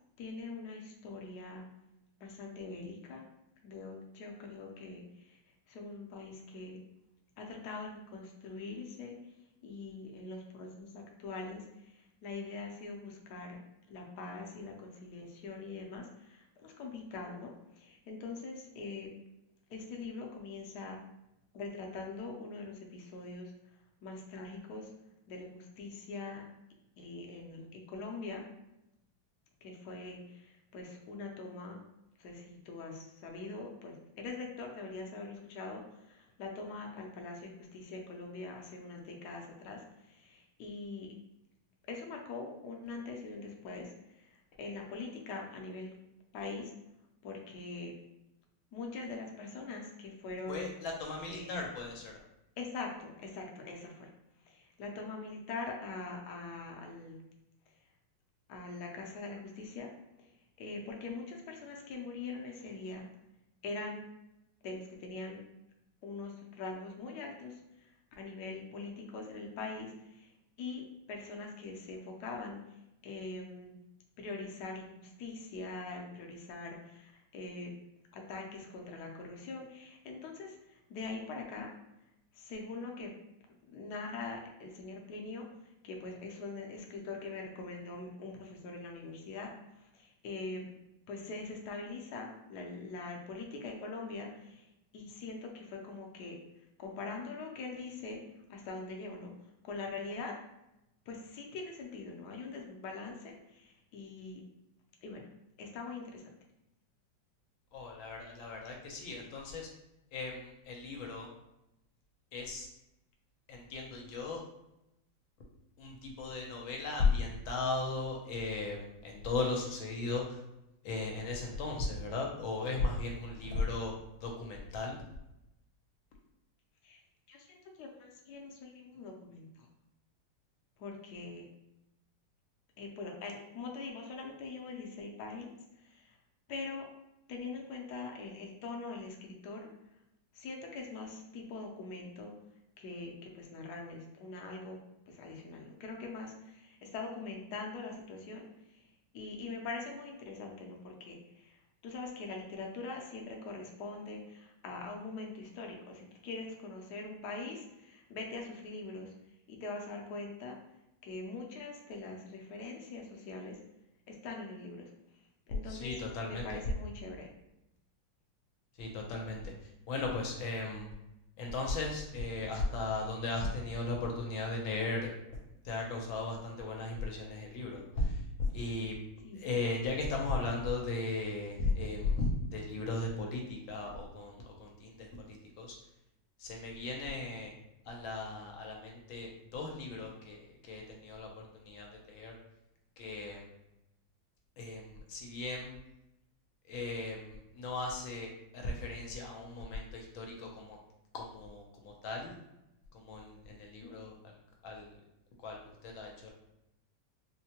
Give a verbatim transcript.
tiene una historia bastante bélica. Yo creo que son un país que ha tratado de construirse y en los procesos actuales la idea ha sido buscar la paz y la conciliación y demás. Es complicado, ¿no? Entonces, eh, este libro comienza retratando uno de los episodios más trágicos de la justicia eh, en, en Colombia, que fue pues una toma, no sé si tú has sabido, pues eres lector, deberías haberlo escuchado, la toma al Palacio de Justicia de Colombia hace unas décadas atrás, y eso marcó un antes y un después en la política a nivel país, porque muchas de las personas que fueron... Fue la toma militar, puede ser. Exacto, exacto, esa fue. La toma militar a, a, a la Casa de la Justicia, eh, porque muchas personas que murieron ese día eran de los que tenían unos rangos muy altos a nivel políticos en el país y personas que se enfocaban en priorizar la justicia, en priorizar eh, ataques contra la corrupción. Entonces, de ahí para acá, según lo que narra el señor Plinio, que pues es un escritor que me recomendó un profesor en la universidad, eh, pues se desestabiliza la, la política en Colombia, y siento que fue como que comparando lo que él dice hasta donde llegó, ¿no?, con la realidad, pues sí tiene sentido, ¿no? Hay un desbalance y, y bueno, está muy interesante. Oh, la verdad, la verdad que sí. Entonces, eh, el libro es, entiendo yo, un tipo de novela ambientado eh, en todo lo sucedido eh, en ese entonces, ¿verdad? ¿O es más bien un libro documental? Yo siento que más bien es un libro documental, porque, eh, bueno, eh, como te digo, solamente llevo dieciséis páginas, pero teniendo en cuenta el, el tono del escritor, siento que es más tipo documento que, que pues narrar una, algo pues adicional. Creo que más está documentando la situación, y, y me parece muy interesante, ¿no? Porque tú sabes que la literatura siempre corresponde a, a un momento histórico. Si tú quieres conocer un país, vete a sus libros y te vas a dar cuenta que muchas de las referencias sociales están en los libros. Entonces, Sí, me totalmente. parece muy chévere. Sí, totalmente. Bueno, pues em, entonces, eh, hasta donde has tenido la oportunidad de leer, te ha causado bastante buenas impresiones el libro. Y Sí, sí. eh, ya que estamos hablando de, em, de libros de política o con, o con tintes políticos, se me viene a la, a la mente dos libros que, que he tenido la oportunidad de leer, que em, si bien eh, no hace referencia a un momento histórico como, como, como tal, como en, en el libro al, al cual usted ha hecho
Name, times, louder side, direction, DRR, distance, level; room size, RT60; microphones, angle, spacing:
voice 1, 0.2-1.6 2.2-3.3 3.6-5.4 5.7-6.8 7.4-9.3 9.6-13.6 13.9-19.1 19.7-21.0 21.5-23.5 24.0-24.9 25.3-26.4 27.0-28.4 29.6-31.8 32.2-41.1 41.9-46.0 46.3-46.7 47.2-47.9 48.7-50.7 51.3-51.6 52.6-54.1 54.4-57.2 58.5-59.9 60.2-60.3 60.6-63.1 63.6-64.0 64.6-65.4 66.0-73.7 74.2-77.7 78.1-81.7 82.3-83.1 83.7-90.7 91.1-96.4 96.8-98.2 98.5-99.3 99.6-100.3 101.1-104.4 105.0-105.3 105.6-106.3 126.8-127.0 127.3-129.7 130.8-131.5 132.8-136.2 136.5-136.8 137.3-139.7 140.3-142.3 142.8-144.8 145.1-148.9 149.1-159.1 159.5-160.6 161.0-163.6 164.1-164.9 165.2-165.9 166.2-167.3 179.2-179.4 203.8-204.0, left 3 dB, 70° left, 1 dB, 1.1 m, -43 dB
voice 2, 50.5-52.2 107.7-109.7 110.1-111.3 112.3-112.7 113.5-114.4 115.8-120.4 120.8-123.9 124.2-125.0 165.6-166.6 168.7-170.9 171.4-175.1 175.6-178.9 179.3-185.8 186.4-187.5 187.9-192.4 193.0-193.4 194.6-195.7 196.7-200.8 201.1-202.4 202.9-204.3 204.6-205.0 205.4-206.3, left 3 dB, 85° left, 1 dB, 1.4 m, -36 dB
4.4 x 2.1 x 2.8 m, 0.87 s
omnidirectional pair, 2.1 m